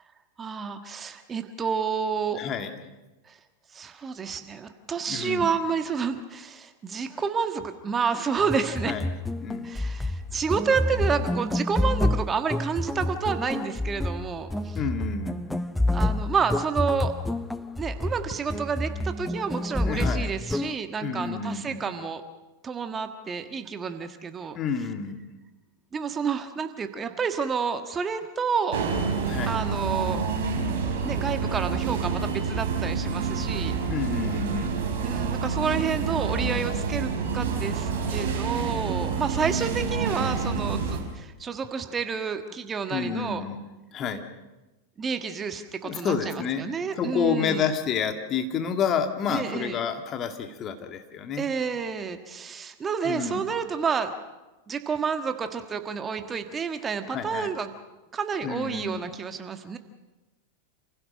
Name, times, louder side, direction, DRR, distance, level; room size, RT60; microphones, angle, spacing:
voice 1, 0.4-2.4 3.3-3.4 3.7-9.0 9.6-14.8 15.9-17.1 17.8-22.2 22.6-24.6 25.9-28.8 29.5-30.2 31.0-33.7 35.0-43.4 45.0-47.7 49.3-49.8 51.4-54.1 54.7-57.7 58.1-59.8, right 6 dB, 20° right, 7 dB, 1.6 m, -29 dB
voice 2, 2.3-2.7 5.1-5.5 8.8-9.0 9.4-9.8 14.7-15.6 19.8-20.3 21.0-21.8 24.5-25.2 29.2-29.6 33.9-34.9 42.9-43.6 43.9-44.3 45.8-46.7 47.0-51.5 53.0-53.5 57.1-57.5 58.4-59.0, left 7 dB, 35° left, 6 dB, 2.2 m, -29 dB
sound 1, 8.4-20.7, left 1 dB, 5° left, 0.8 m, -29 dB
sound 2, 28.7-41.0, right 5 dB, 60° right, 4.9 m, -28 dB
28.5 x 16.0 x 6.5 m, 1.1 s
figure-of-eight pair, 90°, 0 cm